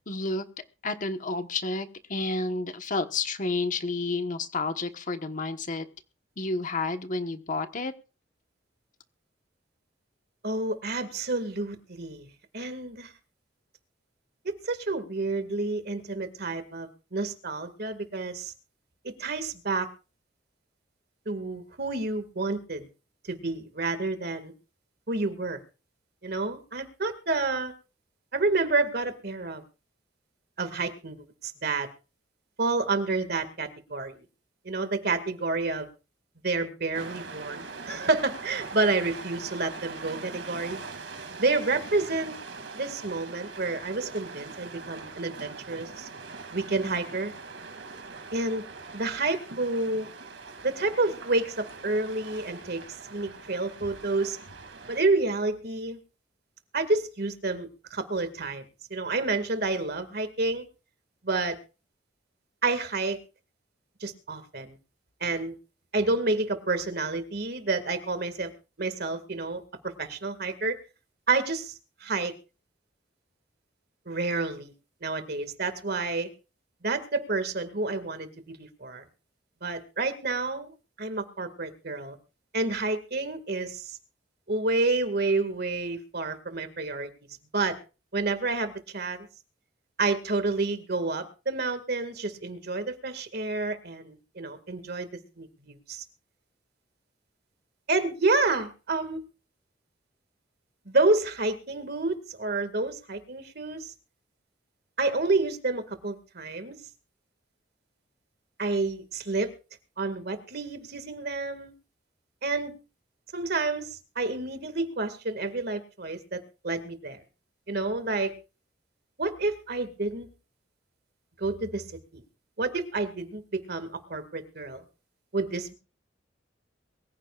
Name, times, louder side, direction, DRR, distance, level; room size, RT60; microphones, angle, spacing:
voice 1, 0.1-0.4 0.8-5.9 6.4-7.9, left 3 dB, 45° left, 8 dB, 1.3 m, -30 dB
voice 2, 10.4-13.1 14.4-18.5 19.0-19.9 21.3-22.9 23.3-24.5 25.1-25.6 26.2-27.7 28.3-29.6 30.6-31.9 32.6-34.2 34.6-35.9 36.4-40.8 41.4-42.4 42.7-46.1 46.5-47.3 48.3-48.7 48.9-50.1 50.6-52.8 53.1-54.4 54.9-56.0 56.7-58.6 58.9-60.7 61.2-61.6 62.6-63.2 64.0-64.8 65.2-65.5 65.9-68.5 68.8-70.8 71.3-72.3 74.1-74.7 75.0-76.3 76.8-79.0 79.6-80.7 81.0-82.2 82.5-84.0 84.5-87.1 87.5-87.8 88.1-89.3 90.0-95.1 95.4-96.0 97.9-99.2 100.9-103.9 105.0-106.8 108.6-109.5 110.0-111.7 112.4-112.7 113.3-117.2 117.7-118.3 119.2-120.3 121.4-121.9 122.1-122.2 122.6-124.8 125.3-125.7, right 3 dB, 60° right, 9 dB, 2.1 m, -29 dB
sound 1, 36.9-55.0, right 4 dB, 80° right, 2.5 m, -42 dB
23.0 x 15.0 x 2.5 m, 0.34 s
head